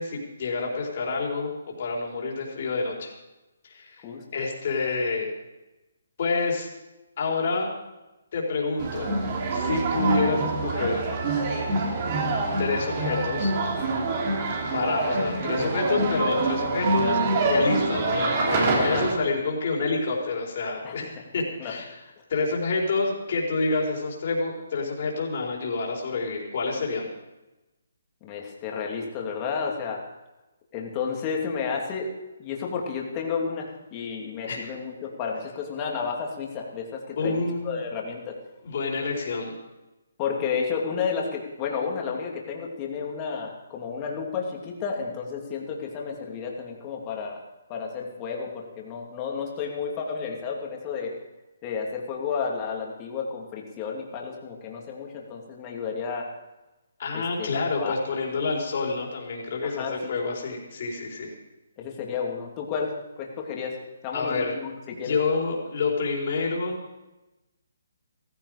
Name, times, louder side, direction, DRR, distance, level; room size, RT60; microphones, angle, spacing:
voice 1, 0.0-3.1 3.6-4.0 4.3-5.3 6.2-6.7 7.2-7.7 8.3-9.1 9.5-11.0 12.6-13.5 14.7-21.1 21.3-21.9 22.3-27.1 34.4-34.8 37.2-37.8 38.6-39.5 57.0-61.3 64.1-64.5 65.0-66.8, left 3 dB, 50° left, -1 dB, 4.4 m, -28 dB
sound 1, 8.8-19.1, right 2 dB, 35° right, 3.2 m, -25 dB
voice 2, 20.8-21.2 21.6-21.7 28.2-30.0 30.7-32.1 32.4-38.4 40.2-47.4 47.7-51.1 51.6-56.3 57.1-57.9 59.6-60.1 61.8-63.8 64.0-65.1, left 6 dB, 25° left, 0 dB, 2.7 m, -32 dB
15.5 x 15.0 x 5.0 m, 1.0 s
hypercardioid pair, 155°, 0 cm